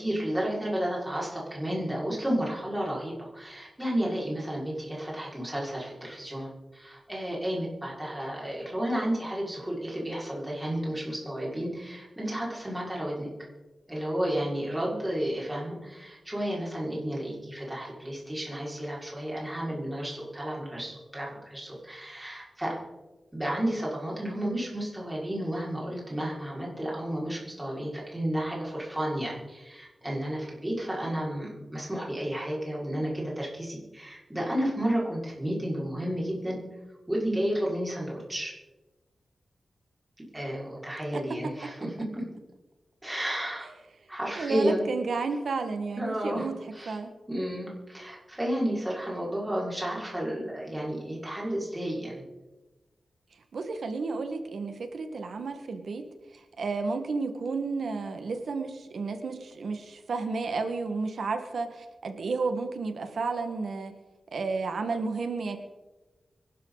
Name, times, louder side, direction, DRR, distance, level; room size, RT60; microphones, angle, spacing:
voice 1, 0.0-13.3 13.9-22.8 23.3-36.6 37.1-38.5 40.3-42.2 43.0-43.7 44.1-44.9 46.0-47.0 47.3-52.2, right 1 dB, 10° right, -4 dB, 5.7 m, -32 dB
voice 2, 44.3-46.5 46.9-47.1 53.5-56.0 56.3-63.9 64.3-65.6, right 4 dB, 70° right, 6 dB, 1.8 m, -32 dB
25.5 x 12.0 x 4.1 m, 1.1 s
wide cardioid pair, 150°, 0 cm